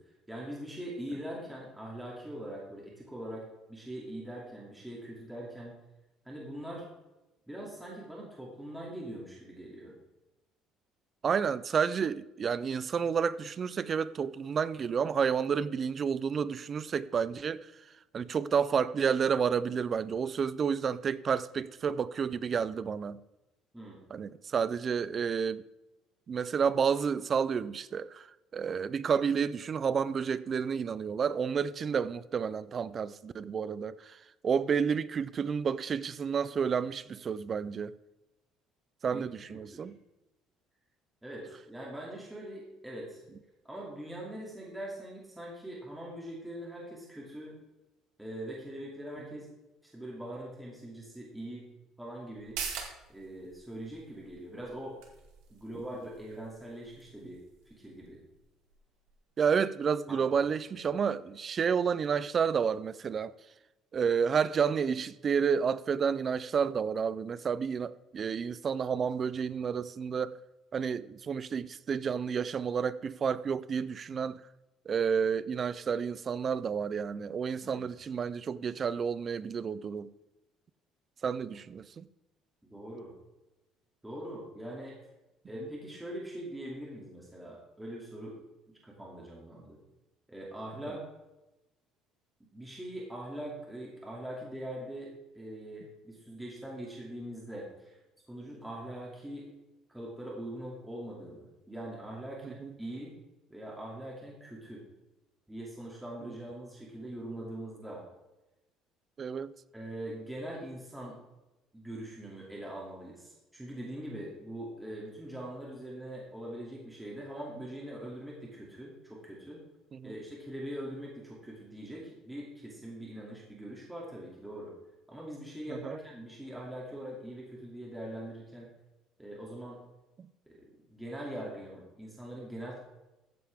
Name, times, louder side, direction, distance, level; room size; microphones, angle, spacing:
voice 1, 0.3-5.7 6.2-6.9 7.5-9.9 23.7-24.0 39.0-39.9 41.2-43.2 43.6-47.5 48.2-49.5 49.8-51.7 52.0-52.6 53.1-55.0 55.5-57.4 57.7-58.2 60.1-60.3 77.6-77.9 82.6-83.1 84.0-85.0 85.5-88.4 88.8-89.8 90.3-91.0 92.5-97.9 98.3-99.5 99.9-103.1 103.5-104.8 105.5-108.0 109.7-111.2 111.7-119.6 120.0-124.7 125.1-128.7 129.2-129.8 130.5-132.8, right 1 dB, 5° right, 2.7 m, -42 dB
voice 2, 11.2-17.7 18.1-23.2 24.1-25.7 26.3-37.9 39.0-40.0 55.7-55.8 59.4-63.3 63.9-70.4 70.7-74.4 74.9-80.1 81.2-82.1 102.4-102.7 106.2-106.3 109.2-109.5 119.9-120.1 125.7-126.0 130.2-130.3, right 6 dB, 35° right, 0.5 m, -30 dB
sound 1, 52.4-59.5 59.8-59.9, right 6 dB, 90° right, 2.2 m, -46 dB
14.5 x 9.4 x 3.6 m
cardioid pair, 130°, 0 cm